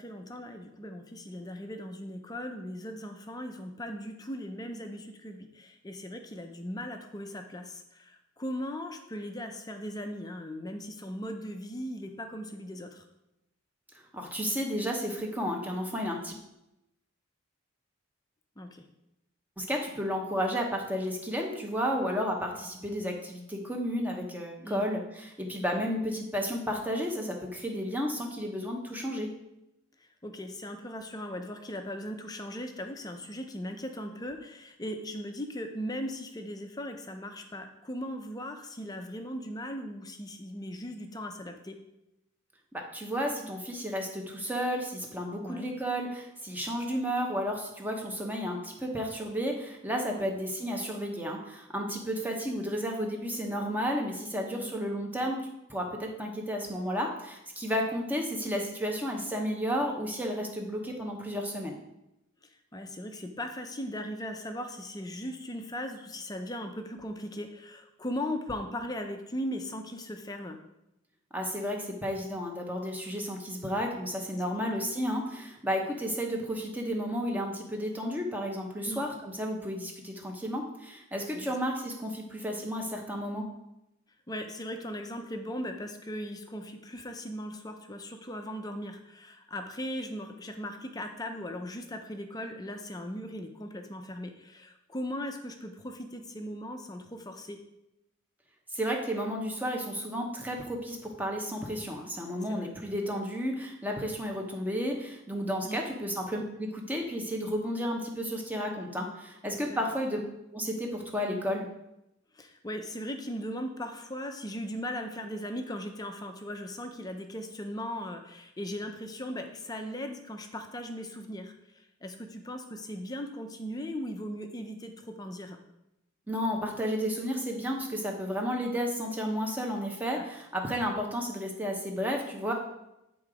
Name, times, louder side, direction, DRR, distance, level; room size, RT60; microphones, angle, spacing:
voice 1, 0.0-13.0 18.6-18.9 24.6-24.8 30.2-41.8 45.4-45.7 50.1-50.3 54.5-54.7 62.7-70.6 74.6-74.8 78.9-79.0 81.3-81.5 84.3-97.6 102.5-102.7 105.6-105.8 109.7-109.8 112.3-125.6 130.1-130.2, equal, 20° left, 5 dB, 0.6 m, -38 dB
voice 2, 14.1-16.3 19.6-29.3 42.7-55.4 55.7-61.8 71.3-83.5 98.7-110.2 110.5-111.7 126.3-132.5, equal, 10° right, 1 dB, 0.9 m, -32 dB
9.3 x 3.8 x 4.9 m, 0.88 s
head